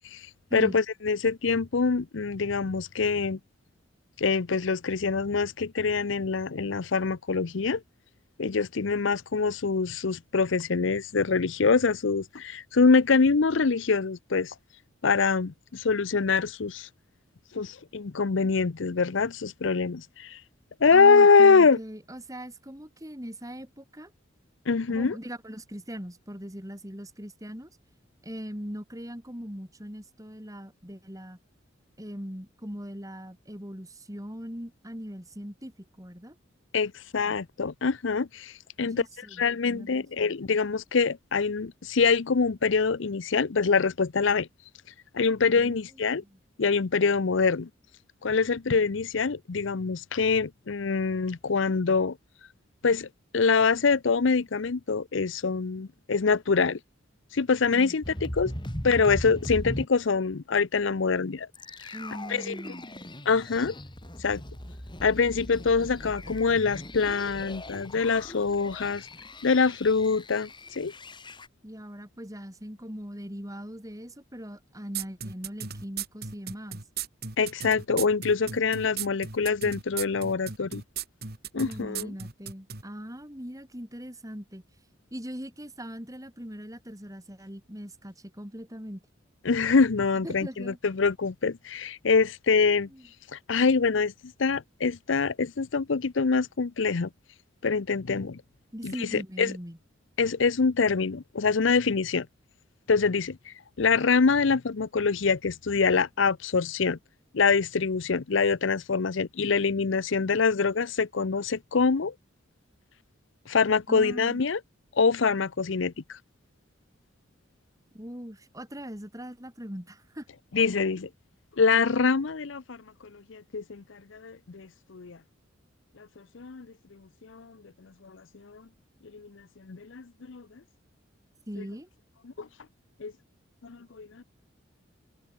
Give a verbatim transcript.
Pero pues en ese tiempo, mm, digamos que eh, pues los cristianos no es que crean en la, en la farmacología, ellos tienen más como sus, sus profesiones de religiosas, sus, sus mecanismos religiosos, pues, para solucionar sus, sus inconvenientes, ¿verdad? Sus problemas. Ah, ok, ¡Ah! ok. O sea, es como que en esa época, como Ujú. digamos los cristianos, por decirlo así, los cristianos eh, no creían como mucho en esto de la, de la, em, como de la evolución a nivel científico, ¿verdad? Exacto, ajá. Oye, Entonces, sí, tienes realmente, razón. el, digamos que hay, un- sí hay como un periodo inicial, pues la respuesta es la B. Hay un periodo Oh, inicial y hay un periodo moderno. ¿Cuál es el periodo inicial? Digamos que mm, cuando, pues la base de todo medicamento es, son, es natural. Sí, pues también hay sí, sintéticos, pero esos sintéticos son ahorita en la modernidad. en la Al principio, modernidad. ajá, exacto. Al principio todo se sacaba como de las plantas, de las hojas, de la fruta, ¿sí? Y ahora pues ya hacen como derivados de eso, pero añadiéndole químicos y demás. Exacto, o incluso crean las moléculas dentro del laboratorio. Ajá. Imagínate. Ah, mira qué interesante. Y yo dije que estaba entre la primera y la tercera, o sea, el- me descaché completamente. No, tranqui, no te preocupes. Este, ay, bueno, esta está, esta, esta está un poquito más compleja, pero intentémoslo. Sí, Dice, dime, es, dime. es, es un término, o sea, es una definición. Entonces dice, la rama de la farmacología que estudia la absorción, la distribución, la biotransformación y la eliminación de las drogas se conoce como Ah, farmacodinamia o farmacocinética. uff, otra vez, otra vez la pregunta. Dice, dice, la rama de la farmacología que se encarga de, de estudiar la absorción, distribución, biotransformación y eliminación de las drogas se Sí. conoce como es farmacodinamia.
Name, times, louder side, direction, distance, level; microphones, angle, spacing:
voice 1, 0.5-3.4 4.2-7.8 8.4-14.5 15.0-16.9 17.5-20.4 20.8-21.8 24.7-25.2 36.7-44.5 45.1-46.2 46.6-47.7 48.2-52.2 52.8-53.1 53.3-56.8 57.3-58.5 58.8-61.5 61.8-61.9 62.3-62.5 63.3-63.7 64.2-64.4 65.0-69.1 69.4-70.5 70.8-70.9 77.4-80.8 81.5-82.1 89.4-92.9 93.3-94.1 94.4-97.1 97.6-98.4 98.8-99.5 100.2-102.3 102.9-107.0 107.3-112.1 113.5-114.6 115.0-116.2 120.5-121.1 121.6-122.8 123.1-125.2 126.3-126.7 127.2-127.6 128.0-128.6 129.1-130.4 132.4-132.5 133.0-133.1 133.6-134.2, left 5 dB, 70° left, 0.6 m, -25 dB
voice 2, 20.9-24.1 24.9-27.7 28.2-31.4 32.0-36.4 38.8-40.3 45.5-45.8 46.2-46.4 57.7-58.0 61.9-62.8 71.6-76.8 81.5-84.6 85.1-89.0 90.1-90.8 92.6-93.1 98.7-99.8 113.9-114.4 117.9-120.3 131.5-131.9, equal, 15° right, 6.5 m, -40 dB
sound 1, 58.0-59.9 61.5-71.5, left 1 dB, 25° left, 7.0 m, -39 dB
sound 2, 74.9-82.8, right 8 dB, 50° right, 2.4 m, -36 dB
head